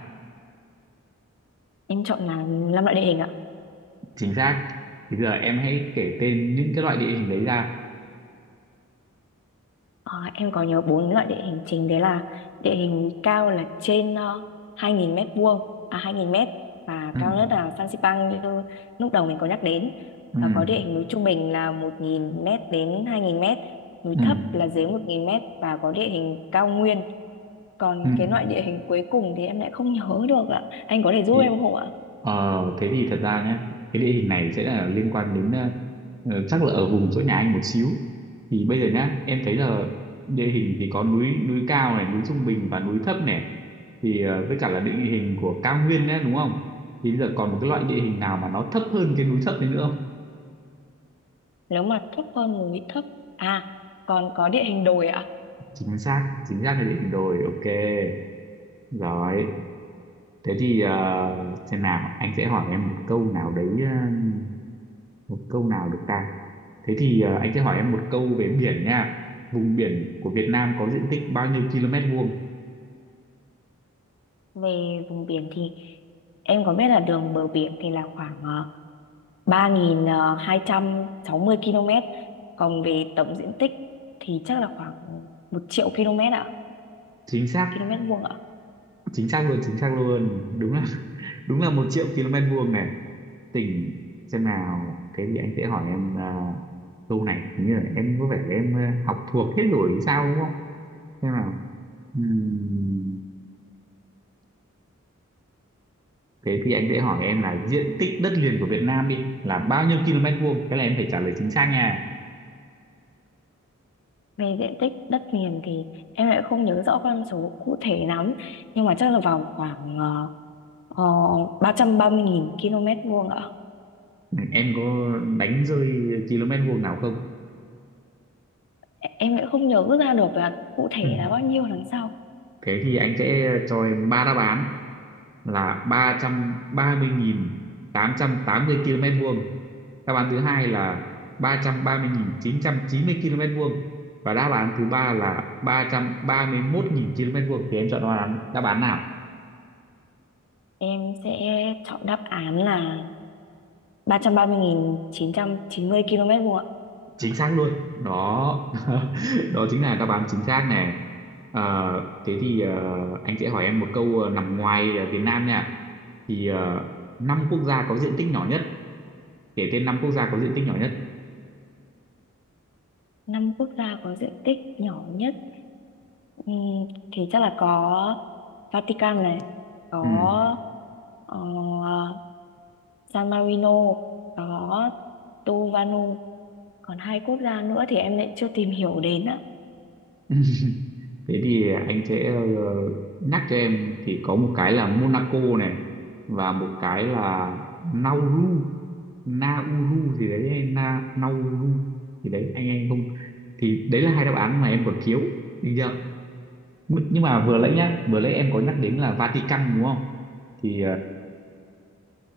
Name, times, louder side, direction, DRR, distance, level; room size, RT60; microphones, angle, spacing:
voice 1, 1.9-3.3 10.1-14.4 14.8-15.6 15.9-16.5 16.9-18.6 19.0-19.9 20.4-23.6 24.0-27.0 27.8-31.9 51.7-52.0 52.4-53.0 53.4-53.6 54.1-55.2 74.6-75.7 76.5-78.7 79.5-82.0 82.6-83.7 84.2-86.5 87.8-88.3 114.4-115.8 116.2-120.3 120.9-123.5 129.2-130.5 130.8-132.1 150.8-153.1 154.1-156.6 173.3-175.3 176.5-176.9 177.1-178.2 178.7-179.4 179.9-180.6 181.3-182.2 183.1-184.0 184.4-184.9 185.5-186.2 186.9-189.4 207.2-207.7, left 7 dB, 60° left, 15 dB, 0.3 m, -23 dB
voice 2, 4.2-4.6 5.1-7.7 17.1-17.4 20.3-20.7 24.1-24.4 28.0-28.3 31.3-31.5 32.2-35.9 36.2-38.1 38.5-39.9 40.3-43.5 44.0-46.6 47.0-50.1 55.7-58.2 58.9-59.6 60.4-64.5 65.3-66.3 66.8-69.1 69.5-72.4 87.3-87.7 89.1-92.9 93.5-94.0 94.3-96.6 97.1-100.6 101.2-101.6 102.1-103.3 106.4-112.0 124.3-127.3 131.0-131.3 132.6-134.8 135.4-137.6 137.9-139.6 140.1-141.0 141.4-143.9 144.2-149.1 157.2-161.0 161.5-165.7 166.3-166.9 167.2-168.7 169.6-171.0 180.0-180.3 190.3-190.8 191.3-195.8 196.3-198.7 199.2-201.9 202.2-203.3 203.6-205.3 205.6-206.1 206.9-210.1 210.6-211.0, right 2 dB, 15° right, 9 dB, 0.4 m, -23 dB
12.5 x 11.0 x 3.9 m, 2.4 s
head